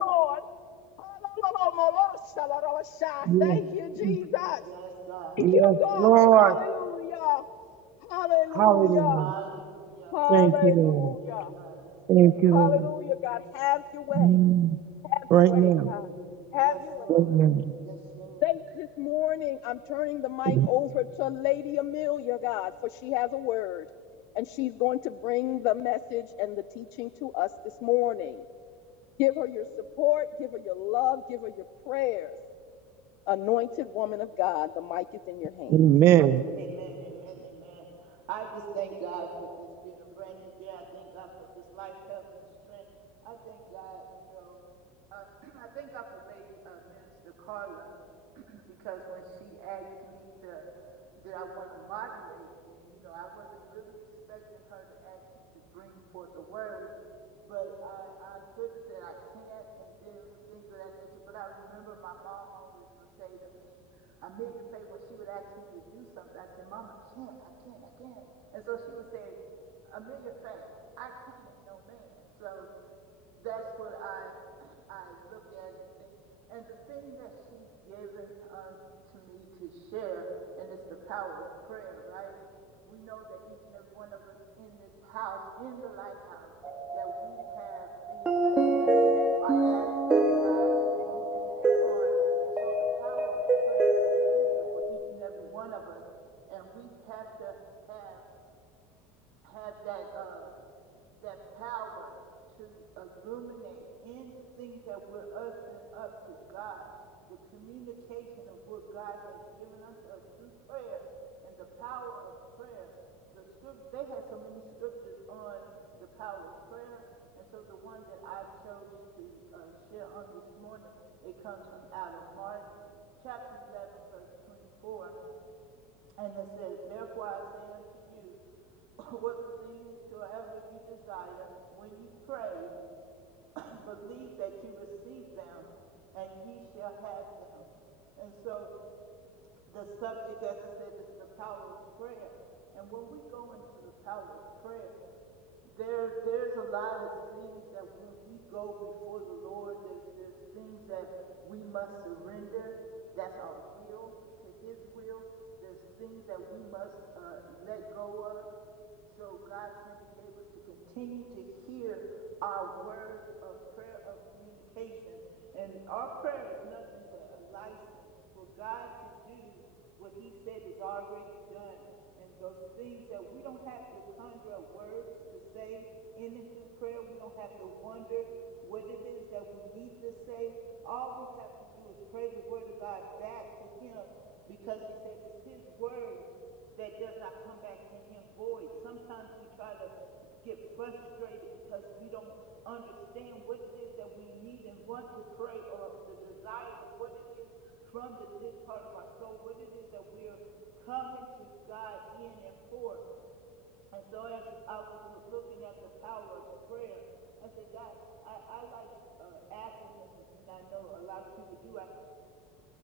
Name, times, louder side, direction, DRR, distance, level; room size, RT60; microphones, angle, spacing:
voice 1, 0.0-0.4 1.0-4.7 5.5-7.4 8.0-9.2 10.1-11.5 12.5-14.4 15.0-16.1 16.5-16.7 18.4-23.9 24.3-27.5 27.8-28.4 29.2-29.7 30.0-31.5 31.9-32.4 33.3-35.8, left 17 dB, 55° left, 18 dB, 0.4 m, -29 dB
voice 2, 3.3-3.6 4.0-4.2 5.4-6.6 8.6-9.2 10.3-11.1 12.1-12.8 14.2-14.8 15.3-15.9 17.1-17.6 20.5-20.7 35.7-36.4, right 12 dB, 45° right, 14 dB, 0.6 m, -20 dB
voice 3, 4.6-5.4 9.1-10.2 11.2-12.4 12.7-12.8 16.6-17.4 17.8-18.4 36.6-41.3 41.5-42.8 43.2-44.6 45.1-47.9 48.3-50.6 51.1-55.4 55.7-56.9 57.4-68.2 68.5-69.3 69.8-70.7 71.0-72.7 73.4-76.2 76.5-78.8 79.1-80.3 80.6-82.4 82.9-86.5 86.9-89.0 89.4-92.2 92.4-96.0 96.5-97.6 97.9-98.2 99.4-100.5 101.2-102.2 102.5-106.9 107.3-111.0 111.4-112.3 112.6-112.9 113.3-115.7 115.9-117.0 117.4-118.9 119.2-120.9 121.2-122.6 123.2-125.1 126.2-128.4 129.0-132.7 133.5-135.7 136.1-137.6 138.2-138.7 139.7-142.4 142.7-145.0 145.6-151.1 151.4-152.7 153.1-154.1 154.4-155.2 155.6-158.5 159.2-160.3 160.6-162.0 162.4-165.2 165.5-168.1 168.3-169.6 170.0-171.8 172.2-175.0 175.3-175.8 176.2-178.3 178.6-180.5 180.8-184.1 184.5-185.2 185.4-186.2 186.8-189.9 190.4-191.4 191.7-192.3 192.6-197.5 197.9-200.4 200.8-203.0 203.9-206.4 206.7-207.0 207.4-208.0 208.2-208.9 209.2-211.9, right 8 dB, 65° right, 0 dB, 2.8 m, -43 dB
sound 1, 86.6-94.8, right 1 dB, 15° right, 1.8 m, -26 dB
24.0 x 21.0 x 6.6 m, 2.4 s
supercardioid pair, 135°, 6 cm